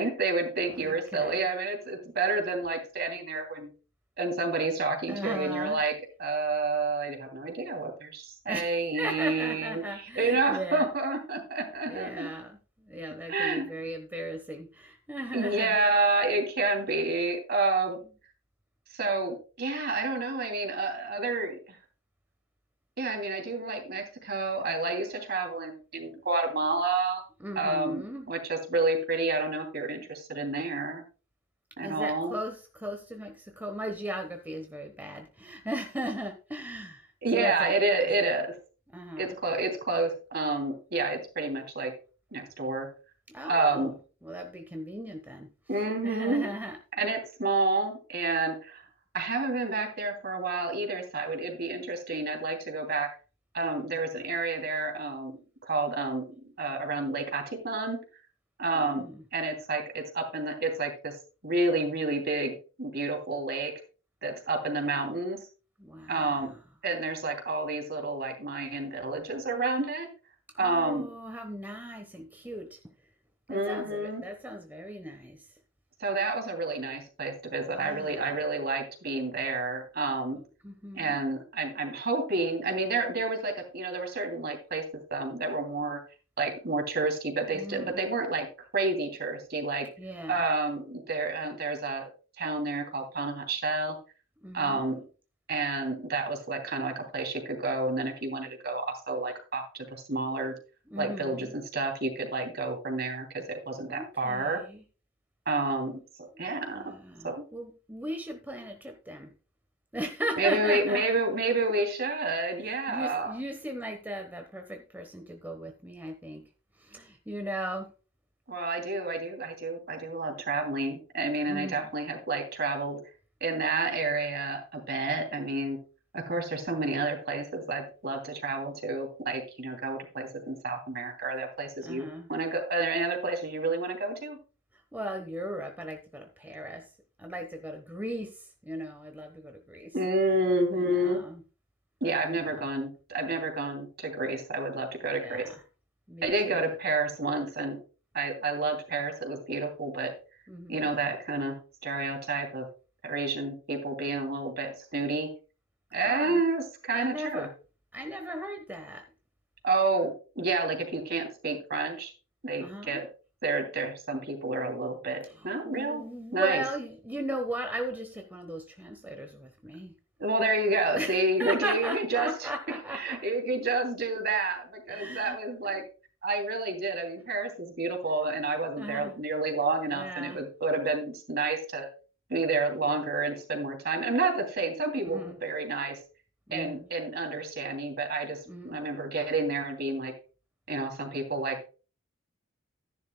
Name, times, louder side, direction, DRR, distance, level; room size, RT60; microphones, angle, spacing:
voice 1, 0.0-3.7 4.2-5.9 6.2-12.3 13.3-13.7 15.3-18.0 18.9-21.6 23.0-27.2 27.6-28.0 28.3-31.0 31.8-32.3 37.2-38.6 39.2-41.9 42.3-42.9 43.4-44.0 45.7-46.5 47.0-48.8 49.1-53.1 53.5-56.2 56.6-58.0 58.6-59.1 59.3-61.2 61.4-63.7 64.2-65.4 66.1-66.5 66.8-70.1 70.6-71.1 73.5-74.2 76.0-80.4 80.9-84.8 85.1-86.0 86.4-88.5 88.7-89.9 90.3-92.0 92.4-94.0 94.5-95.0 95.5-100.5 101.0-104.6 105.5-106.9 107.2-107.4 110.4-113.3 118.5-123.0 123.4-125.8 126.1-134.4 139.9-141.2 142.0-145.5 146.2-147.8 148.1-150.1 150.7-152.7 153.0-155.3 155.9-157.5 159.6-162.1 162.4-163.1 163.4-166.0 166.3-166.6 170.2-172.5 172.9-175.8 176.2-181.9 182.3-186.0 186.5-188.4 188.6-190.1 190.7-191.7, right 3 dB, 55° right, 4 dB, 2.9 m, -29 dB
voice 2, 0.7-1.4 5.1-5.8 8.4-8.7 9.0-10.9 11.9-15.8 27.4-28.3 31.8-37.7 38.0-38.1 38.9-39.3 43.3-44.0 44.2-45.5 46.0-46.8 58.7-59.2 65.8-66.6 70.5-72.8 73.5-75.4 77.7-78.3 80.3-81.2 87.5-88.0 90.0-90.4 94.4-94.9 100.9-101.5 103.8-104.8 106.7-109.3 109.9-111.2 112.6-116.4 116.8-117.9 121.4-121.9 131.8-132.3 134.9-136.8 137.2-139.9 140.7-141.4 142.2-142.7 145.1-145.6 146.1-146.7 150.5-150.9 155.9-156.4 156.9-157.5 157.9-159.0 162.6-163.0 165.2-169.9 170.9-173.2 174.9-175.4 175.6-175.8 178.8-179.1 179.9-180.4 185.0-185.4 186.5-186.9 188.5-188.8, right 1 dB, 10° right, 5 dB, 1.1 m, -37 dB
14.0 x 10.5 x 2.2 m, 0.34 s
head